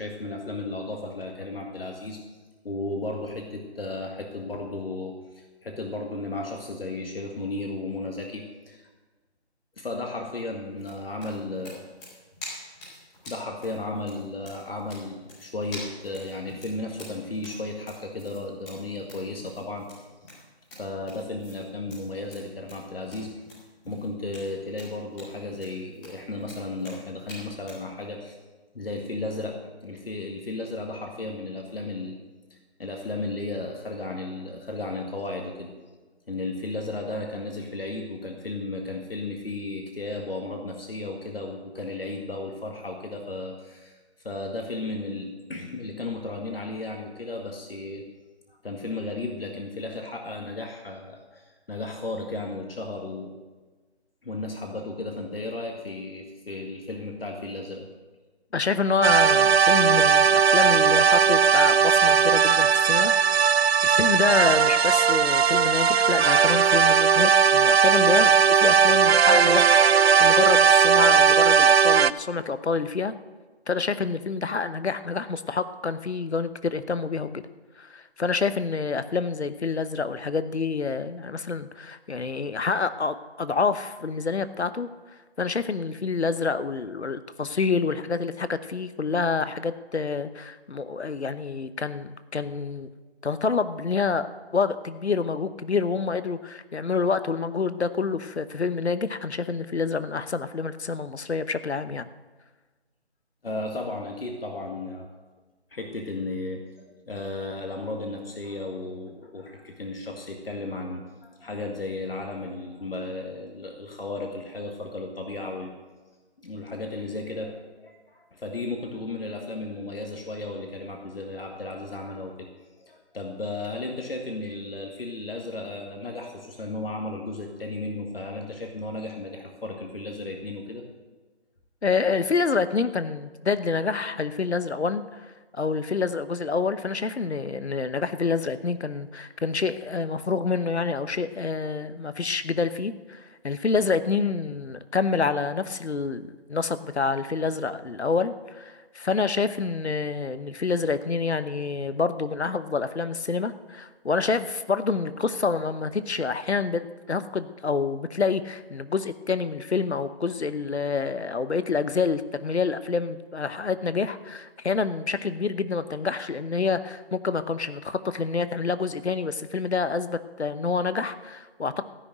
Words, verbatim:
شايف من الافلام اللي اضافت لكريم عبد العزيز. وبرضه حته حته برضه حته برضه ان معاه شخص زي شريف منير ومنى زكي، فده حرفيا عمل ده حرفيا عمل عمل شويه، يعني الفيلم نفسه كان فيه شويه حبكه كده دراميه كويسه طبعا. فده فيلم من الافلام المميزه لكريم عبد العزيز. وممكن تلاقي برضه حاجه زي احنا مثلا لو احنا دخلنا مثلا على حاجه زي الفيل الازرق. الفيل الازرق ده حرفيا من الافلام الافلام اللي هي خارجه عن خارجه عن القواعد وكده. ان الفيل الازرق ده كان نازل في العيد، وكان فيلم كان فيلم فيه اكتئاب وامراض نفسيه وكده، وكان العيد بقى والفرحه وكده. ف فده فيلم من اللي كانوا متراهنين عليه يعني وكده، بس كان فيلم غريب لكن في الاخر حقق نجاح نجاح خارق يعني، واتشهر والناس حبته كده. فانت ايه رايك في في الفيلم بتاع الفيل الازرق؟ انا شايف ان هو فيلم من الافلام اللي حطت بصمه كبيره جدا في السينما. الفيلم ده مش بس فيلم ناجح، لا ده كمان فيلم مبهر. احيانا بيبقى في افلام بتحقق نجاح لمجرد السمعه او مجرد الابطال سمعه الابطال اللي فيها. فانا شايف ان الفيلم ده حقق نجاح نجاح مستحق، كان فيه جوانب كتير اهتموا بيها وكده. فانا شايف ان افلام زي الفيل الازرق والحاجات دي يعني مثلا يعني حقق اضعاف الميزانيه بتاعته. فانا شايف ان الفيل الازرق والتفاصيل والحاجات اللي اتحكت فيه كلها حاجات يعني كان كان تتطلب ان هي وقت كبير ومجهود كبير، وهم قدروا يعملوا الوقت والمجهود ده كله في فيلم ناجح. انا شايف ان الفيل الازرق من احسن افلام السينما المصريه بشكل عام يعني. آه طبعا اكيد طبعا. حته ان آه الامراض النفسيه وحته ان الشخص يتكلم عن حاجات زي العالم الخوارق، الحاجه الخارقه للطبيعه والحاجات اللي زي كده، فدي ممكن تكون من الافلام المميزه شويه واللي كريم عبد العزيز عملها وكده. طب هل انت شايف ان الفيل الازرق نجح، خصوصا ان هو عمل الجزء الثاني منه؟ فهل انت شايف ان هو نجح نجاح الخارق الفيل الازرق اتنين وكده؟ الفيل الازرق اتنين كان امتداد لنجاح الفيل الازرق واحد او الفيل الازرق الجزء الاول. فانا شايف ان ان نجاح الفيل الازرق اتنين كان كان شيء مفروغ منه يعني، او شيء ما فيش جدال فيه. الفيل الازرق اتنين كمل على نفس النسق بتاع الفيل الازرق الاول. فانا شايف ان ان الفيل الازرق اتنين يعني برضو من افضل افلام السينما. وانا شايف برضو ان القصه ما ماتتش. احيانا بتفقد او بتلاقي ان الجزء الثاني من الفيلم او الجزء او بقيه الاجزاء التكميليه للافلام حققت نجاح احيانا بشكل كبير جدا ما بتنجحش، لان هي ممكن ما يكونش متخطط لان هي تعمل لها جزء ثاني، بس الفيلم ده اثبت ان هو نجح. واعتقد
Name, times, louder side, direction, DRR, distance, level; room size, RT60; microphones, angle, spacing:
voice 1, 0.0-2.2 2.6-8.9 9.8-11.8 13.2-19.9 20.8-23.3 23.9-28.4 28.7-32.2 32.5-35.7 36.3-44.0 44.2-48.1 48.6-53.3 54.2-57.9 103.4-105.1 105.7-115.7 116.4-122.5 122.8-130.8, left 2 dB, 60° left, 2 dB, 1.8 m, -34 dB
sound 1, 10.8-27.9, left 1 dB, 10° left, 4.3 m, -45 dB
voice 2, 58.5-73.1 73.7-77.4 77.8-84.9 85.4-92.9 93.2-102.1 131.8-135.2 135.5-171.8, left 5 dB, 75° left, 13 dB, 1.0 m, -27 dB
sound 2, 59.0-72.1, right 6 dB, 65° right, 0.5 m, -18 dB
15.5 x 6.4 x 9.2 m, 1.3 s
figure-of-eight pair, 160°, 34 cm